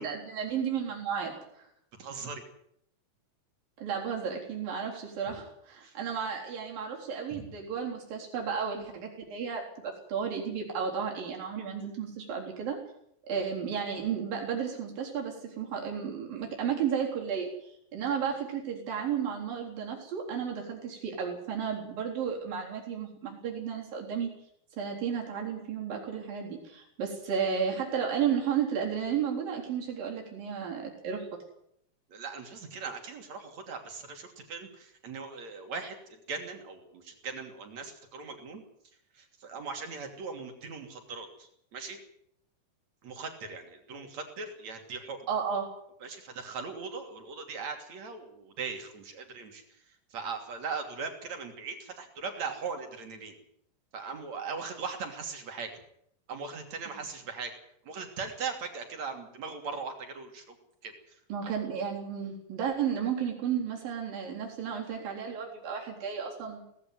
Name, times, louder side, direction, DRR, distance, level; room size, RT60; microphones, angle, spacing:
voice 1, 0.0-1.4 3.8-12.8 13.3-24.3 24.8-31.3 45.3-45.7 61.3-66.6, right 7 dB, 90° right, -1 dB, 5.6 m, -33 dB
voice 2, 2.0-2.4 5.8-5.9 32.1-36.0 36.3-38.6 39.2-42.0 43.0-45.2 46.0-49.6 50.1-53.4 53.9-55.7 56.3-57.5 57.9-60.6 60.8-60.9 61.4-61.5, right 5 dB, 55° right, 4 dB, 4.0 m, -39 dB
18.5 x 15.0 x 9.5 m, 0.71 s
omnidirectional pair, 3.9 m